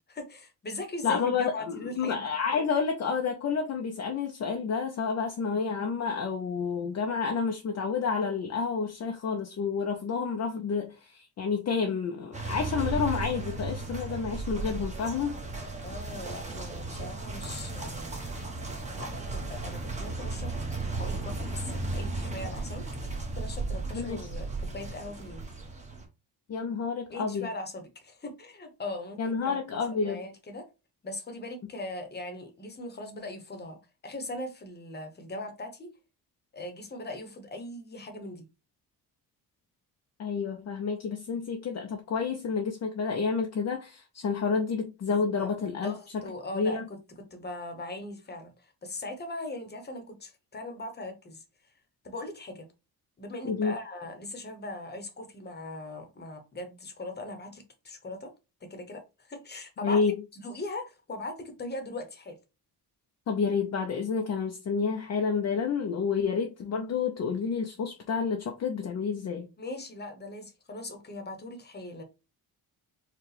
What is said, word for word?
بتذاكري لا، ازاي في ما, ب... الجامعة دي ما ب... للحقيقة؟ عايزه اقول لك، اه ده كله كان بيسالني السؤال ده، سواء بقى ثانويه عامه او جامعه. انا مش متعوده على القهوه والشاي خالص، ورفضهم رفض يعني تام. عايشه من غيرهم عادي، فقشطه نقدر نعيش من غيرهم، فاهمه؟ اه يعني بصراحة مش انا ممكن اشرب قهوة كوفي بس بعيد شوية عن اعصابي. ممكن اشرب تلتاشر ماشي. كوباية قهوة في اليوم. يا نهارك بعيد شوية ابيض. على اعصابك. اه يا ممكن نهارك تلتاشر ابيض. معايا كده. بس خدي بالك، آه، يعني جسمي خلاص بدأ يرفضها اخر سنة في ال- في الجامعة بتاعتي. آه، جسمي بدأ يرفض اي حاجة من دي. ايوه فهماكي، بس انتي كده طب كويس ان جسمك بدأ يعمل كده، عشان الحوارات دي بتزود ضربات القلب الضغط بشكل و... اه لا، فظيع. كنت كنت ب- بعاني فعلا. بس ساعتها بقى يعني انت عارفه انا ما كنتش فعلا بعرف اركز. طب اقول لك حاجه. بما انك بقى قوليلي. لسه شاربه ايس كوفي مع مع بجد شوكولاته، انا هبعت لك كيكه شوكولاته ده كده كده. يا هبعت لك ريت. تدوقيها. وهبعت لك الطريقه دلوقتي حالا. طب يا ريت بعد اذنك، انا مستنياها حالا بالا، ويا ريت برضو تقوليلي الصوص بتاع الشوكليت بتعمليه ازاي. ماشي، لا ده لازم، خلاص اوكي هبعتهولك حالا.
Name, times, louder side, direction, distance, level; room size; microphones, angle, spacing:
voice 1, 0.1-2.2 12.5-13.0 15.8-18.2 19.0-20.6 20.8-25.4 27.1-30.7 31.0-35.9 36.5-38.5 45.4-51.4 52.0-52.7 53.2-58.3 58.6-60.0 60.3-62.4 69.6-72.0, left 2 dB, 25° left, 1.0 m, -40 dB
voice 2, 1.0-15.7 23.9-24.3 26.5-27.5 29.2-30.2 40.2-45.9 46.5-46.8 53.4-53.7 59.8-60.1 63.3-69.5, left 5 dB, 45° left, 0.6 m, -29 dB
sound 1, 12.3-26.0, right 3 dB, 20° right, 1.1 m, -35 dB
4.6 x 2.4 x 3.3 m
cardioid pair, 120°, 38 cm